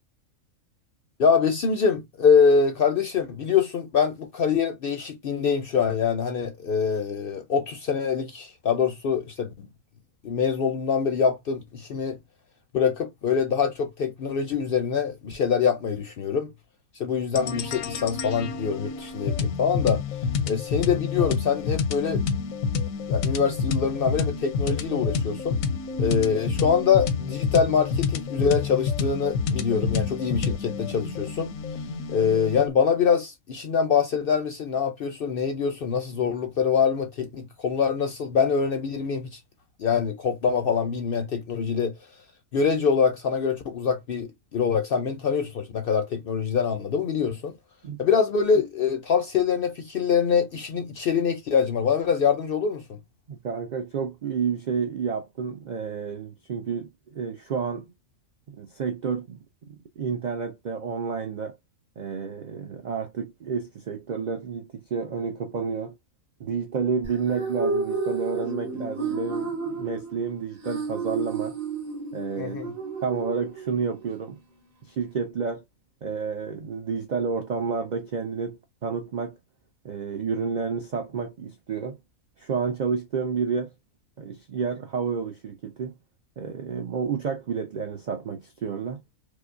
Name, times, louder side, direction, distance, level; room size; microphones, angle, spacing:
voice 1, 1.2-9.5 10.2-12.2 12.7-16.5 17.0-20.0 20.5-22.2 23.1-25.6 26.0-31.5 32.1-39.4 39.8-41.9 42.5-47.5 48.0-53.0 72.4-72.7, left 6 dB, 60° left, 0.6 m, -24 dB
sound 1, 17.4-32.7, left 5 dB, 85° left, 1.0 m, -28 dB
voice 2, 53.3-57.9 58.5-59.4 59.7-61.6 62.0-65.9 66.4-71.6 72.1-72.6 73.0-74.4 74.8-75.6 76.0-79.4 79.8-82.0 82.4-83.7 84.2-85.9 86.4-89.0, right 5 dB, 65° right, 0.4 m, -30 dB
sound 2, 67.0-74.1, right 4 dB, 80° right, 1.9 m, -31 dB
4.8 x 2.0 x 2.5 m
omnidirectional pair, 1.4 m